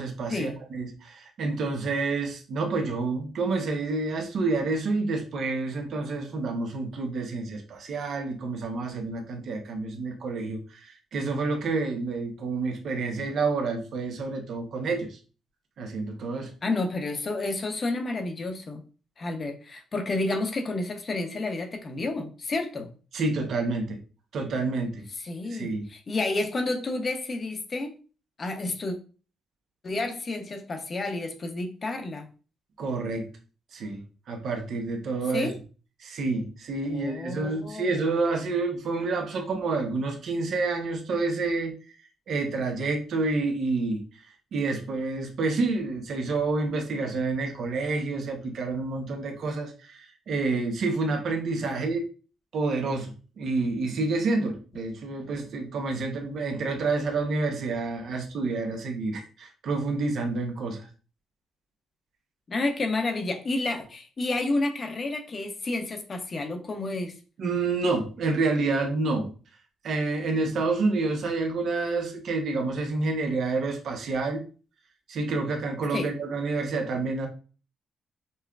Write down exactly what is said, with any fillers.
Sí. espaciales. Entonces, no, pues yo comencé a estudiar eso y después entonces fundamos un club de ciencia espacial y comenzamos a hacer una cantidad de cambios en el colegio, que eso fue lo que, me- como mi experiencia laboral fue sobre todo con ellos, haciendo todo eso. Ah, no, pero eso, eso suena maravilloso, Albert, porque digamos que con esa experiencia la vida te cambió, ¿cierto? Sí, totalmente, totalmente, Sí. sí. Y ahí es cuando tú decidiste a estu- estudiar ciencia espacial y después dictarla, Correcto, sí, a partir de todo eso. ¿sí? Sí, sí, y eso, sí, Oh, eso ha sido, fue un lapso como de algunos quince años todo ese eh, trayecto y, y, y después, pues sí, se hizo investigación en el colegio, se aplicaron un montón de cosas. Eh, sí, fue un aprendizaje poderoso y, y sigue siéndolo. De hecho, pues eh, comencé, entré otra vez a la universidad a estudiar, a seguir profundizando en cosas. ay, qué maravilla. Y la, y hay una carrera que es ciencia espacial, ¿o cómo es? Mm, No, en realidad no. Eh, en Estados Unidos hay algunas que, digamos, es ingeniería aeroespacial. Sí, creo que acá en Colombia hay Sí. una universidad también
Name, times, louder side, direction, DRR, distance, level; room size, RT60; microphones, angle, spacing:
voice 1, 0.0-15.2 15.8-16.5 23.1-24.0 24.3-25.0 25.5-25.9 32.8-33.3 33.7-34.0 34.3-35.5 36.0-41.7 42.3-44.0 44.5-52.0 52.5-60.9 67.4-69.3 69.8-74.4 75.1-77.3, right 3 dB, 65° right, 4 dB, 0.8 m, -28 dB
voice 2, 16.6-18.8 19.2-22.9 25.2-27.9 28.4-29.0 29.8-32.3 35.3-35.5 36.9-38.1 51.6-51.7 62.5-67.2 75.9-76.1, left 2 dB, 40° left, 5 dB, 0.8 m, -30 dB
5.4 x 2.2 x 2.4 m, 0.36 s
cardioid pair, 90°, 0 cm